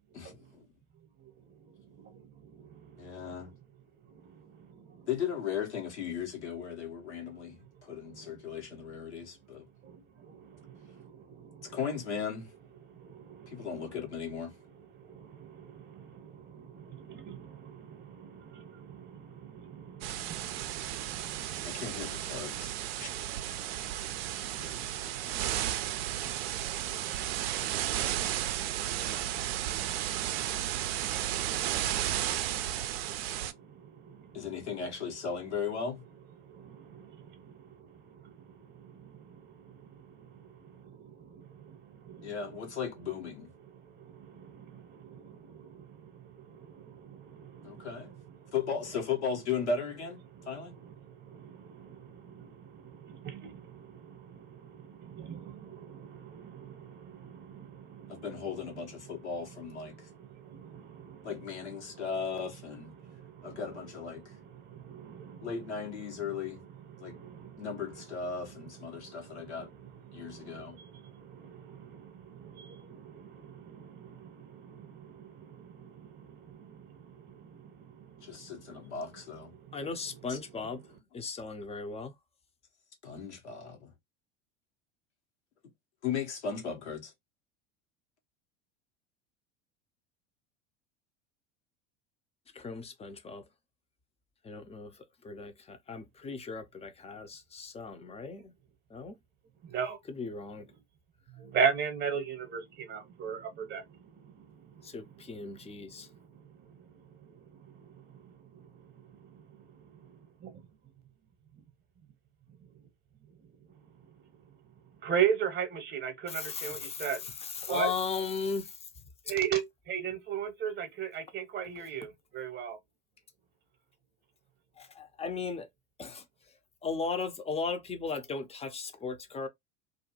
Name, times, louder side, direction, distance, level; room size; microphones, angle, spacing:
voice 1, 0.0-0.7 0.9-5.6 6.2-6.3 6.7-81.0 99.5-100.8 101.3-111.7 112.0-112.1 112.4-117.9 119.2-122.8, right 7 dB, 30° right, 0.9 m, -42 dB
voice 2, 3.0-3.5 5.1-9.7 11.7-12.5 13.5-14.5 21.6-23.1 24.6-24.9 25.2-25.3 25.7-25.8 34.3-36.0 42.2-43.5 47.6-48.1 48.5-50.7 58.1-60.1 61.2-62.9 63.4-64.2 65.4-66.6 67.0-67.1 67.6-69.7 70.1-70.8 78.2-79.5 80.3-80.4 83.0-83.9 86.0-87.1, left 6 dB, 85° left, 1.1 m, -37 dB
sound 1, 20.0-33.5, right 12 dB, 65° right, 0.5 m, -33 dB
voice 3, 79.7-80.8 81.1-82.1 92.5-93.4 94.4-98.5 98.9-99.2 100.2-100.7 104.8-106.1 116.5-116.7 117.6-118.9 124.8-125.7 126.0-126.2 126.8-129.5, left 5 dB, 20° left, 0.6 m, -37 dB
2.5 x 2.2 x 2.9 m
hypercardioid pair, 80°, 33 cm